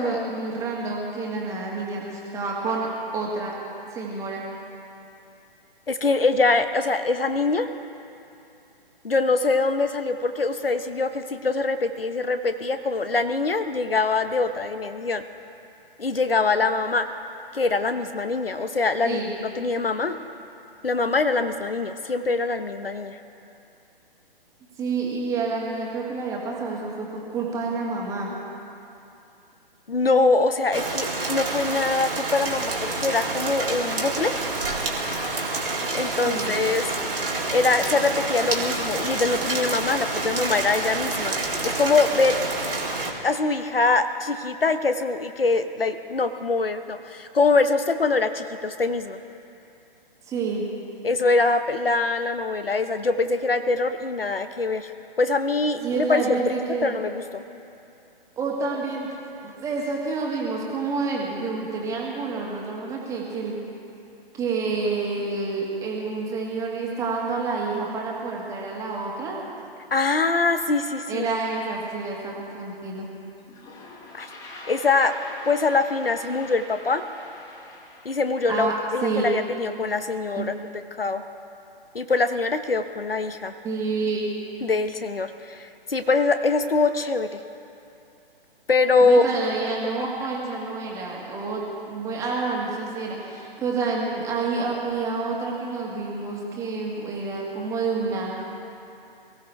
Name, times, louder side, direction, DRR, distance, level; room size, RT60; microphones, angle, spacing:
voice 1, 0.0-3.5 3.9-4.4 19.0-19.3 24.8-28.3 36.3-36.5 50.3-50.7 55.8-56.9 58.4-59.1 59.4-63.6 64.4-69.4 71.1-73.1 78.5-78.7 79.0-79.3 80.4-80.5 83.6-84.3 89.0-98.4, right 4 dB, 10° right, -3 dB, 1.8 m, -28 dB
voice 2, 5.9-7.7 9.0-15.2 16.0-17.1 17.5-19.2 19.6-20.2 20.8-23.2 29.9-34.3 35.9-41.4 41.6-42.4 43.2-49.2 51.0-54.9 55.2-56.5 56.8-57.4 69.9-71.3 74.1-74.3 74.7-75.2 75.4-77.0 78.0-80.5 81.0-81.2 81.9-83.5 84.6-87.4 88.7-89.2, left 3 dB, 75° left, 10 dB, 0.9 m, -23 dB
Rain, 30.7-43.1, right 3 dB, 70° right, 2.2 m, -28 dB
Toilet flush, 73.1-73.2 73.4-80.2, left 2 dB, 10° left, 1.1 m, -45 dB
23.0 x 15.0 x 3.4 m, 2.7 s
figure-of-eight pair, 130°, 29 cm